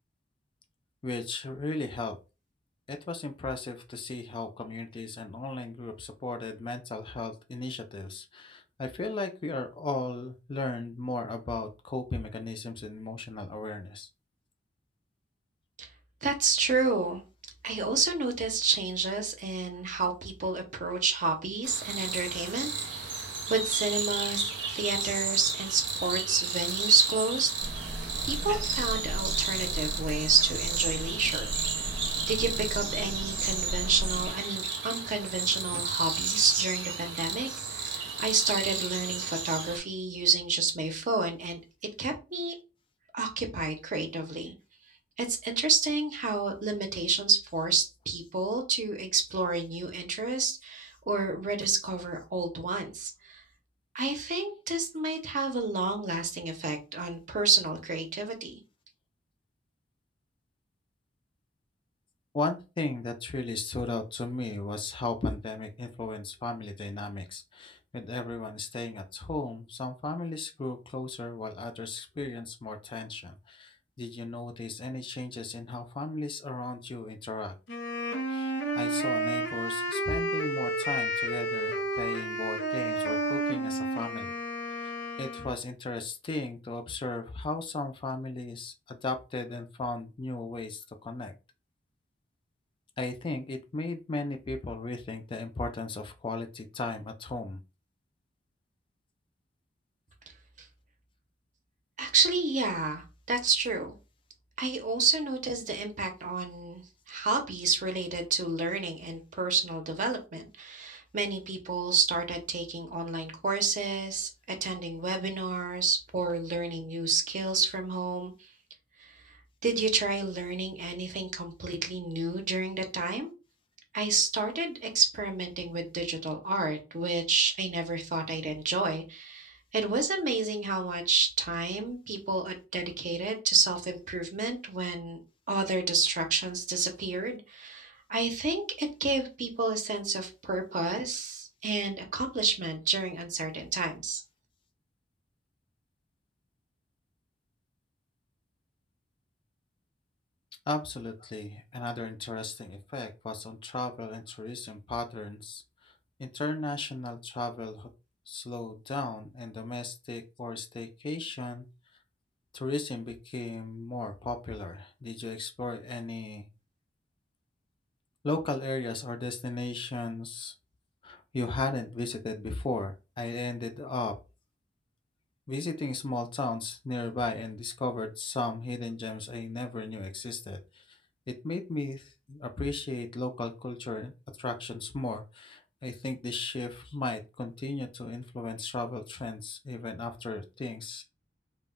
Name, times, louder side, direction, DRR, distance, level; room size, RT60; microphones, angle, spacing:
voice 1, 1.0-2.2 2.9-14.1 62.3-77.6 78.3-84.3 84.7-84.9 85.2-91.3 93.0-97.6 150.7-155.9 156.2-157.9 158.3-161.7 162.5-166.5 168.2-170.5 171.0-174.1 175.5-180.8 181.3-184.1 184.4-191.0, left 3 dB, 30° left, 7 dB, 0.3 m, -36 dB
voice 2, 16.2-17.2 17.6-27.5 28.2-31.5 31.8-31.9 32.3-41.6 42.0-42.5 43.1-44.5 45.2-53.4 53.9-58.6 102.0-103.9 104.6-118.3 119.6-123.3 123.9-135.2 135.5-144.2, right 4 dB, 45° right, 5 dB, 0.6 m, -30 dB
sound 1, 21.6-39.8, right 5 dB, 85° right, 0.7 m, -33 dB
sound 2, 27.6-34.3, equal, 10° right, 0.8 m, -36 dB
Wind instrument woodwind instrument, 77.7-85.6, right 1 dB, 70° left, 0.7 m, -31 dB
2.1 x 2.0 x 3.5 m, 0.29 s
head